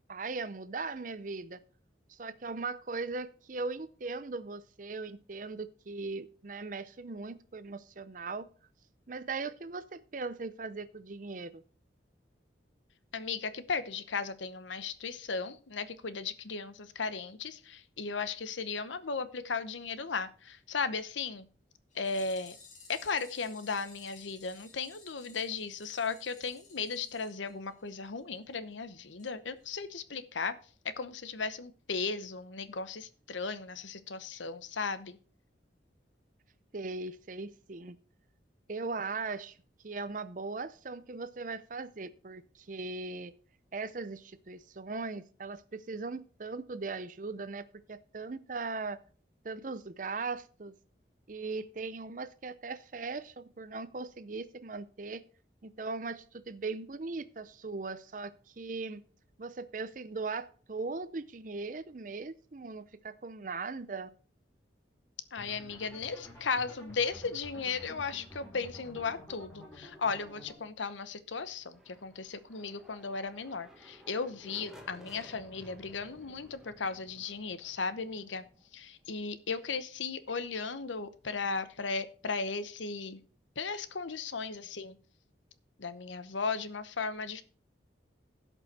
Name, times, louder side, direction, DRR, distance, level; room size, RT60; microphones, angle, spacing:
voice 1, 0.1-1.6 2.1-8.5 9.1-11.6 36.7-38.0 38.7-39.6 39.8-43.3 43.7-49.0 49.4-50.8 51.3-55.2 55.6-59.0 59.4-64.1, right 3 dB, 45° right, 15 dB, 0.6 m, -39 dB
voice 2, 13.1-21.5 21.9-22.6 22.9-30.5 31.0-35.2 65.3-78.4 78.7-83.2 83.6-85.0 85.8-87.4, left 4 dB, 80° left, 13 dB, 0.9 m, -36 dB
sound 1, 21.9-28.1 28.4-28.5 28.7-28.8 29.2-29.3 29.6-29.7, left 4 dB, 40° left, 2.7 m, -56 dB
sound 2, 65.3-70.5, equal, 15° left, 6.1 m, -51 dB
sound 3, 71.6-79.3, equal, ahead, 1.4 m, -56 dB
16.0 x 5.5 x 4.2 m, 0.41 s
head